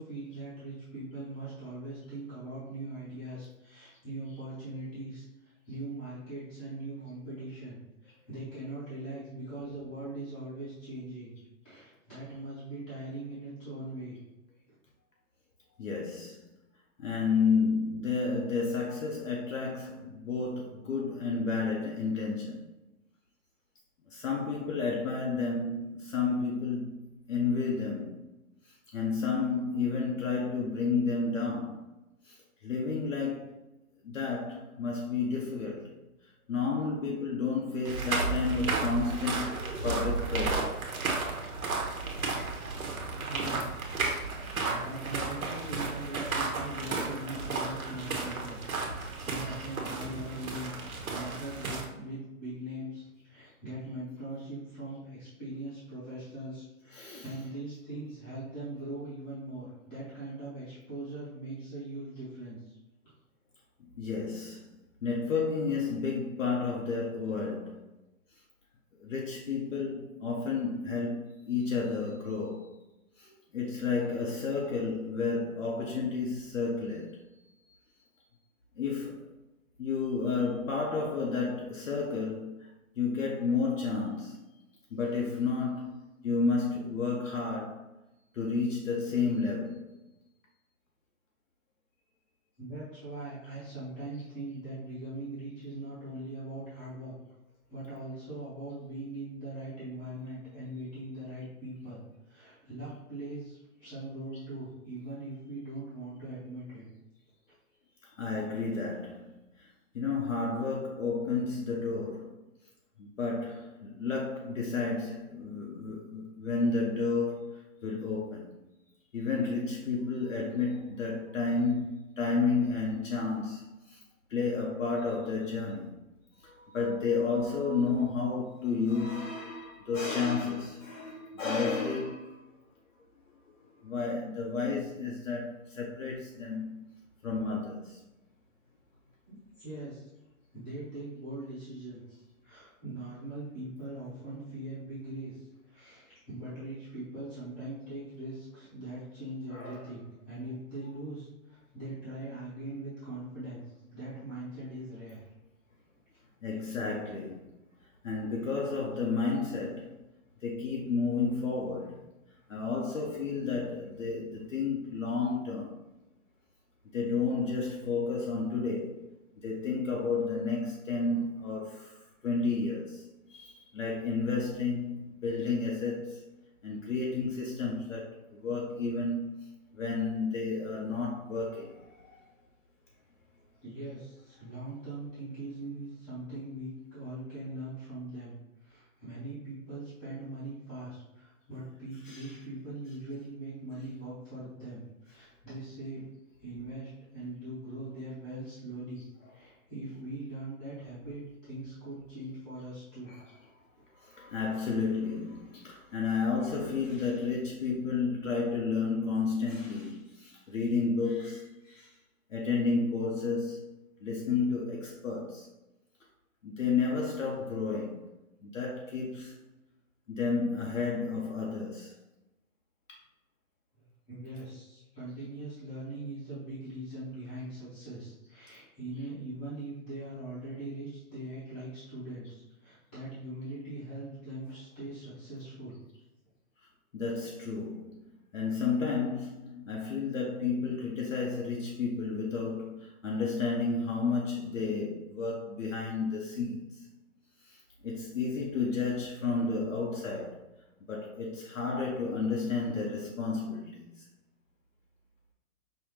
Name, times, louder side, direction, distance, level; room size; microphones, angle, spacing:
voice 1, 0.0-11.3 11.6-14.2 43.2-43.7 44.6-62.8 92.6-97.1 97.7-106.9 139.3-140.1 140.5-155.2 183.6-196.0 196.4-199.0 199.3-203.1 223.8-235.8, right 1 dB, 10° left, 0.7 m, -41 dB
voice 2, 15.8-16.4 17.0-22.7 24.1-28.3 28.9-31.9 32.2-32.4 32.6-33.6 34.0-36.0 36.5-40.7 56.9-57.5 63.8-64.7 65.0-67.9 68.9-72.7 73.2-77.7 78.8-79.2 79.8-82.7 83.0-84.4 84.9-86.0 86.2-87.9 88.3-90.0 104.3-104.4 108.2-109.7 109.9-112.4 113.0-118.5 119.1-124.0 124.3-126.0 126.4-132.4 133.8-136.8 137.2-138.0 149.5-149.9 156.4-157.4 158.0-160.0 160.4-162.0 162.5-165.8 166.9-169.1 169.4-176.2 176.6-182.2 192.0-192.4 192.9-193.0 199.9-200.0 203.1-203.5 204.0-211.9 212.3-213.7 214.0-215.5 216.4-218.0 218.4-219.4 220.1-221.9 228.9-229.1 236.9-238.0 238.3-246.9 247.4-250.4 250.9-254.0, left 4 dB, 60° left, 0.8 m, -32 dB
sound 1, 37.9-51.8, right 3 dB, 70° right, 1.2 m, -33 dB
5.5 x 2.6 x 3.1 m
hypercardioid pair, 170°, 43 cm